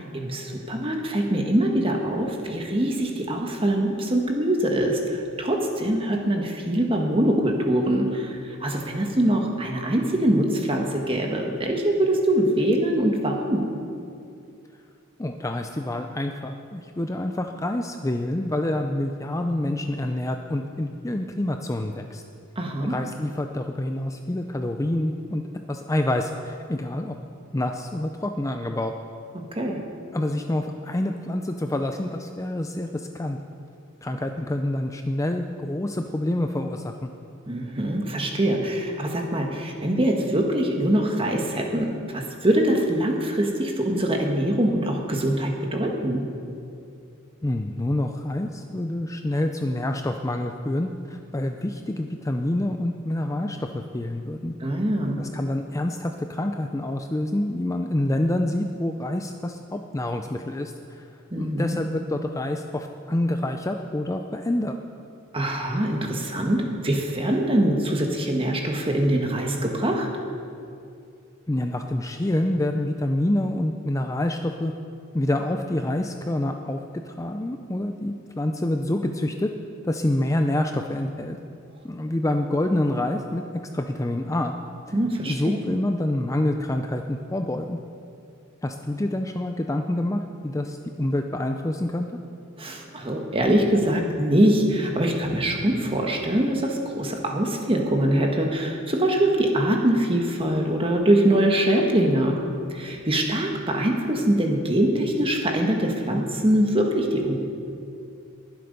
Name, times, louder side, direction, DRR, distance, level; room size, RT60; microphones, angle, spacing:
voice 1, 0.0-13.6 22.6-22.9 29.3-29.8 37.5-46.2 54.6-55.2 61.3-61.8 65.3-70.1 84.9-85.5 92.6-102.4 102.7-107.4, right 1 dB, 25° right, 2 dB, 1.5 m, -23 dB
voice 2, 15.2-22.2 22.8-25.4 25.7-27.2 27.5-28.9 30.1-33.4 34.0-37.1 47.4-54.5 55.2-61.0 61.4-64.7 71.5-74.7 75.1-76.8 77.0-79.5 79.8-81.4 81.8-83.4 83.7-84.5 85.3-87.8 88.6-92.1, left 1 dB, 15° left, 5 dB, 0.5 m, -27 dB
20.5 x 7.9 x 5.3 m, 2.5 s
head